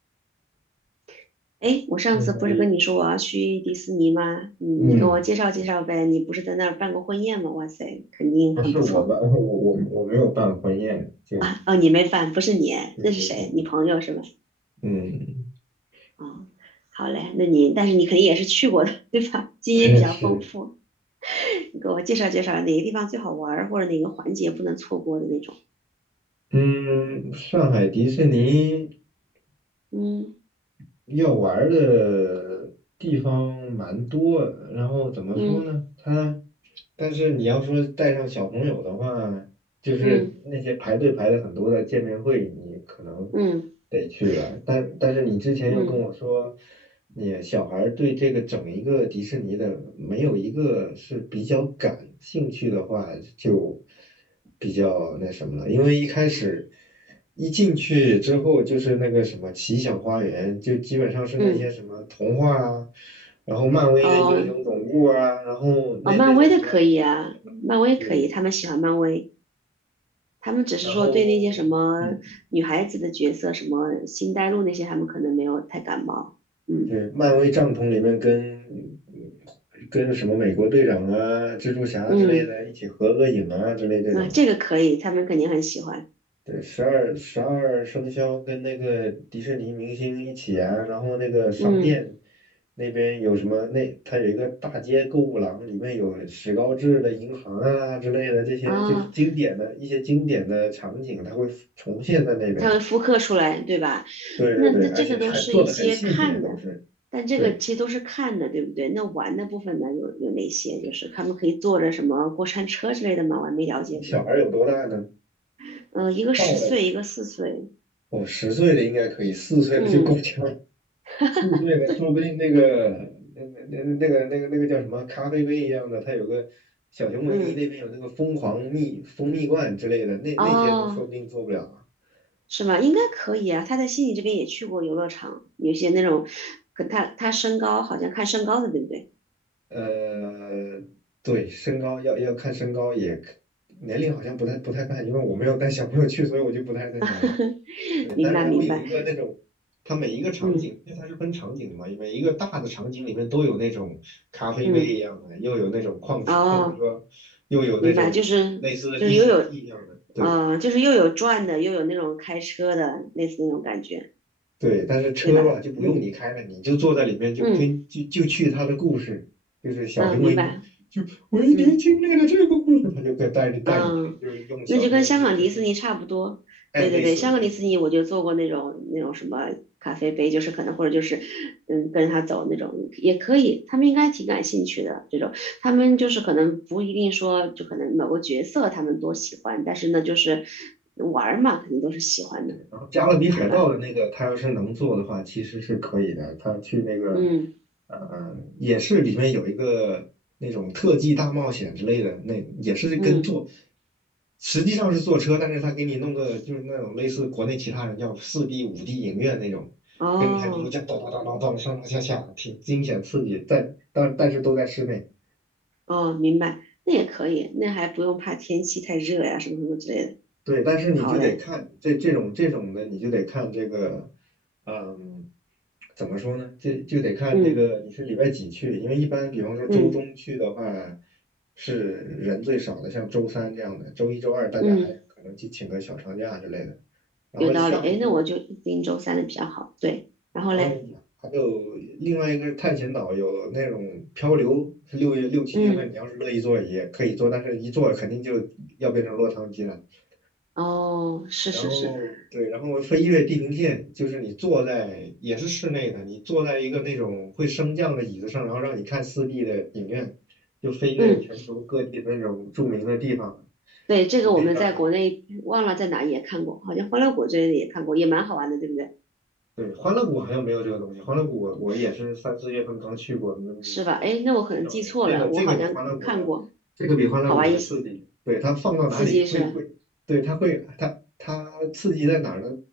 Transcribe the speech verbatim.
哎，我上次不是跟你说我要去迪士尼吗？你你给我嗯，介绍介绍呗。你不是在那儿办过婚宴吗？哇塞，肯定不很不错是我办，我我我没有办婚宴，就啊。哦，你没办，不是你，对对对，那是谁？你朋友是吧？嗯，哦，好嘞，那你但是你肯定也是去过的，对吧？经验比较丰是，富，你给我介绍介绍哪个地方最好玩儿，或者哪个环节不能错过的那种。嗯，上海迪士尼嗯要玩儿的地方蛮多，然后怎么说嗯呢？它，但是你要说带上小朋友的话，就是嗯那些排队排的很多的见面会，你可能嗯得去了。但但是你之前又跟嗯我说，你小孩儿对这个整一个迪士尼的没有一个是比较感兴趣的话，就比较那什么了。因为一开始一进去之后就是那个什么奇想花园，就基本上是那些嗯，什么童话啊，然后漫威的英哦雄总部啊，然后哦，那那漫威的可种什么，以啊，漫威可以，对，他们喜欢漫威。他们只是然说对那些后什么嗯。女孩子的角色，什么星黛露那些，他们可能没有太感冒。嗯对，漫威帐篷里面跟跟什么美国队长啊、蜘蛛侠之类嗯，的一起合个影啊之类这那、种。这个可以，他们肯定很喜欢。对，十二十二生肖跟那个迪士尼明星一起啊，然后那个商嗯店那边有什么？那它有一个大街购物廊，里面有史高治的银行啊之类的这些，就是啊，经典的一些经典的场景，它会重现在那边。它会复刻出来，对吧？对对对，那那这个而且都是一还做的很些细节，看的，都是。但这个对。其实都是看的，对不对？那玩的部分呢，有有哪些？就是他们可以坐着什么过山车之类的吗？我还没了解过。你小孩有多大呢？嗯、一个十岁，一到了。个四岁。哦，十岁的应该可以，四岁的就够嗯，呛。四岁的说不定那个那那那那个那个那个叫什么咖啡杯一样的，它有个小熊维尼嗯，那边有那个疯狂蜜蜂蜜罐之类的，那那些都说哦，不定做不了啊。是吗？应该可以啊。他在悉尼这边也去过游乐场，有些那种，可他他身高好像看身高的，对不对？呃，对，身高要要看身高也可年龄好像不太不太看，因为我没有带小朋友去，所以我就不太那什么了。对，明但是它会有白明白。一个那种，它每一个场嗯景，因为它是分场景的嘛，每一个大的场景里面都有那种咖啡杯一嗯，样的，又有那种矿车矿哦，车，又有那明白，就种是类似就是历险记又有，一样的，对呃，就是又有转的，又有那种开车的，类似那种感觉，对。但是车吧对吧？就不用你嗯开了，你就坐在里面就嗯跟就就去他的故事，就是小嗯，熊维尼明白。就维尼嗯经历了这个故事，他就跟带着带你去，嗯，就是用小朋友那就跟香去讲故事，港迪士尼差不多。哎，对对对，类似类似。香港迪士尼我就做过那种那种什么咖啡杯，就是可能或者就是嗯跟着他走那种也可以，他们应该挺感兴趣的这种。他们就是可能不一定说就可能某个角色他们多喜欢，但是呢就是玩儿嘛，肯定都是喜欢的，然后加勒比海盗好吧？的那个，他要是能做的话，其实是可以的。他去那个，嗯呃，也是里面有一个那种特技大冒险之类的，那也是跟嗯坐，实际上是坐车，但是他给你弄个就是那种类似国内其他人叫四 D、五 D 影院那种，跟他一路哦。这样咚咚咚咚咚上上下下，挺惊险刺激，在但但是都在室内。哦，明白，那也可以，那还不用怕天气太热呀，什么什么之类的。对，但是你就得好嘞。看这这种这种的，你就得看这个，嗯，怎么说呢？这就得看这嗯个你是礼拜几去，因为一般比方说周嗯中去的话，是人最少的，像周三这样的，周一周二大家还嗯，可能去请个小长假之类的。然后有道理。哎，那我像就定周三的比较好。对，然后然后嘞，还有另外一个探险岛有那种漂流，是六月六七月份，嗯，你要是乐意做也可以做，但是一做肯定就要变成落汤鸡了。哦，是然是是。后对，然后飞跃地平线就是你坐在也是室内的，你坐在一个那种会升降的椅子上，然后让你看四 D 的影院，就飞越嗯，全球各地的那种著名的地方，对，这个我们在那个国内忘了在哪也看过，好像欢乐谷之类的也看过，也蛮好玩的，对不对？对，欢乐谷好像没有这个东西，欢乐谷我我也是三四月份刚去过，嗯，是吧？哎，那我可能记错了，这个这个比我好像欢乐谷的看过，这个比欢乐谷的好玩一些，刺激，对，它放到哪刺里激是吧？会会，对，它会它它刺激在哪儿呢？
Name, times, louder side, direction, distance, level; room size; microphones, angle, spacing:
voice 1, 1.6-9.1 11.4-14.3 16.2-16.5 16.9-20.7 21.2-25.5 29.9-30.3 35.3-35.6 40.0-40.3 43.3-43.7 45.7-46.0 61.4-61.6 64.0-64.5 66.1-69.3 70.4-76.3 76.7-76.9 82.1-82.5 84.1-86.0 91.6-91.9 98.7-99.1 102.6-106.6 107.1-114.2 115.6-117.7 119.8-120.1 121.1-121.6 121.9-122.0 127.3-127.6 130.4-131.0 132.5-139.0 147.0-149.0 150.4-150.7 154.6-154.9 156.3-156.8 157.8-158.6 159.0-159.5 160.2-164.0 165.2-165.5 165.8-166.1 167.4-167.7 170.0-170.6 171.5-171.7 173.7-174.1 174.7-176.4 176.8-190.7 191.0-192.6 193.4-193.6 197.1-197.5 203.0-203.3 210.0-210.7 215.9-216.6 216.9-220.1 221.0-221.3 227.3-227.6 229.7-229.9 234.6-234.9 237.4-240.0 240.3-240.7 245.5-245.8 250.6-252.1 261.0-261.2 263.9-268.9 271.7-271.8 273.6-275.7 276.0-276.4 277.3-277.7 279.0-279.6, right 3 dB, 35° right, 0.4 m, -23 dB
voice 2, 2.1-2.8 4.8-5.1 8.6-11.5 13.0-13.5 14.8-15.4 19.7-20.4 26.5-28.9 31.1-32.7 33.0-36.4 37.0-39.4 39.8-43.3 43.9-46.5 47.2-53.7 54.6-56.6 57.4-66.8 68.0-68.2 70.8-71.4 72.0-72.1 76.9-79.3 79.7-82.7 83.0-84.3 86.5-92.0 92.8-101.5 101.8-102.7 104.4-106.7 107.4-107.5 114.0-115.0 116.4-116.7 118.1-120.5 121.1-126.4 126.9-131.7 139.7-140.8 141.2-143.2 143.7-147.3 148.0-149.3 149.8-158.2 158.6-159.2 160.1-160.3 164.6-167.7 168.1-169.2 169.6-170.5 170.9-173.9 174.2-175.5 176.7-177.5 192.9-197.2 197.9-200.0 200.4-203.4 204.4-209.6 210.2-215.0 220.5-224.1 224.7-225.2 226.0-230.9 231.6-234.9 235.2-236.7 237.3-238.2 240.5-240.9 241.2-248.4 248.8-249.7 251.5-260.1 260.6-261.2 261.5-263.3 264.4-264.6 269.6-274.1 274.6-274.7 275.1-276.2 276.8-277.9 278.3-279.6 280.1-280.9 281.2-282.5, right 1 dB, 15° right, 1.2 m, -24 dB
3.3 x 2.0 x 2.7 m
head